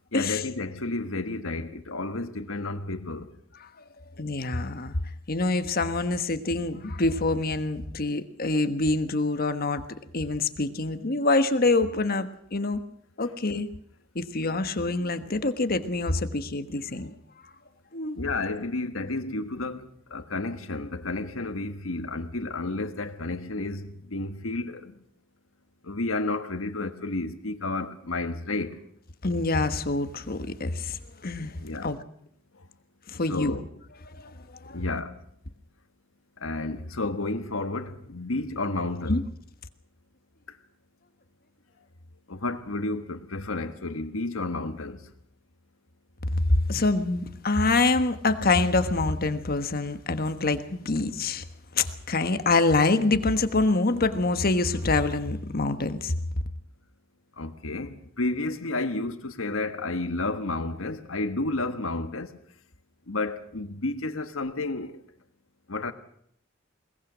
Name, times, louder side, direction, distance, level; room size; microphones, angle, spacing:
voice 1, 0.1-3.3 13.2-13.3 18.1-25.0 25.8-28.8 31.6-31.9 33.3-33.7 34.7-35.2 36.4-39.2 42.3-45.1 57.4-62.3 63.1-65.0 65.7-65.9, left 2 dB, 85° left, 1.5 m, -31 dB
voice 2, 4.2-5.0 5.3-9.8 10.1-12.8 13.2-13.7 14.1-17.1 17.9-18.2 29.2-31.5 31.8-32.0 33.1-33.6 34.1-34.3 34.6-34.8 39.1-39.2 46.3-46.4 46.7-51.4 51.7-56.1, left 3 dB, 50° left, 1.3 m, -26 dB
21.5 x 20.0 x 6.2 m
head